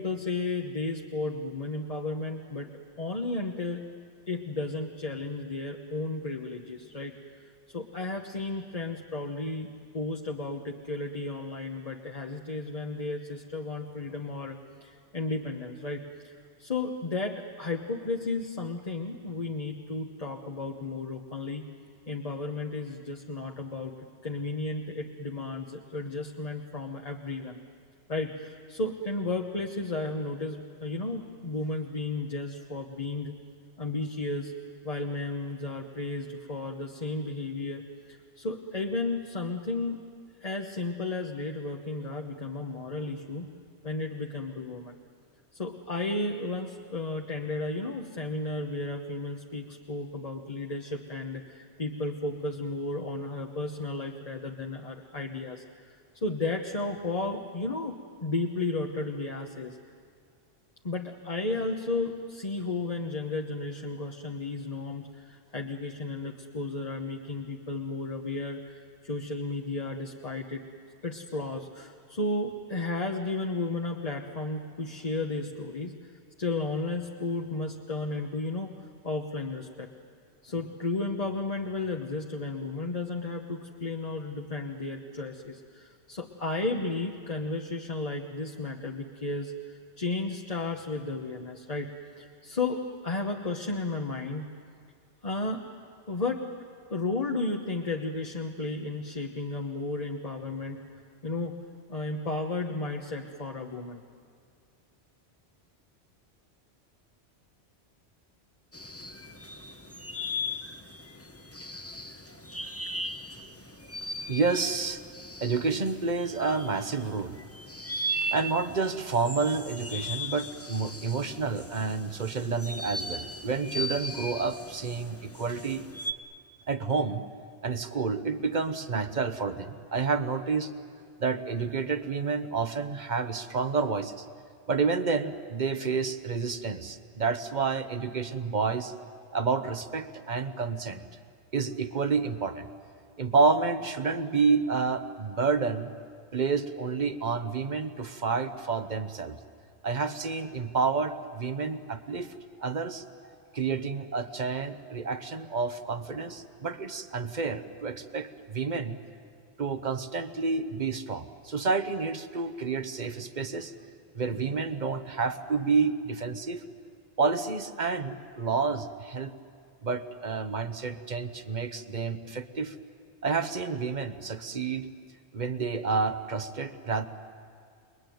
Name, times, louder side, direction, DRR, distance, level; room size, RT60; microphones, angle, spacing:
voice 1, 0.0-2.7 3.0-3.9 4.3-7.1 7.7-9.7 9.9-16.3 16.6-21.6 22.1-23.9 24.2-27.6 28.1-33.3 33.8-34.5 34.8-40.0 40.4-43.5 43.8-45.0 45.5-59.8 60.8-70.6 71.0-76.1 76.4-78.8 79.0-79.9 80.4-91.9 92.2-94.5 95.2-95.6 96.1-96.4 96.9-100.8 101.2-101.6 101.9-104.0, left 2 dB, 35° left, 2 dB, 1.2 m, -33 dB
sound 1, 108.7-126.1, equal, 15° left, 0.9 m, -38 dB
voice 2, 114.3-115.0 115.4-117.4 118.3-125.8 126.7-127.2 127.6-130.7 131.2-134.3 134.7-138.9 139.3-141.0 141.5-142.7 143.2-145.9 146.3-149.4 149.8-152.3 152.6-153.0 153.5-159.0 159.6-163.7 164.1-166.6 167.2-169.3 169.8-172.7 173.2-174.9 175.3-177.1, right 4 dB, 40° right, 10 dB, 1.1 m, -29 dB
29.5 x 21.5 x 9.3 m, 2.3 s
omnidirectional pair, 1.2 m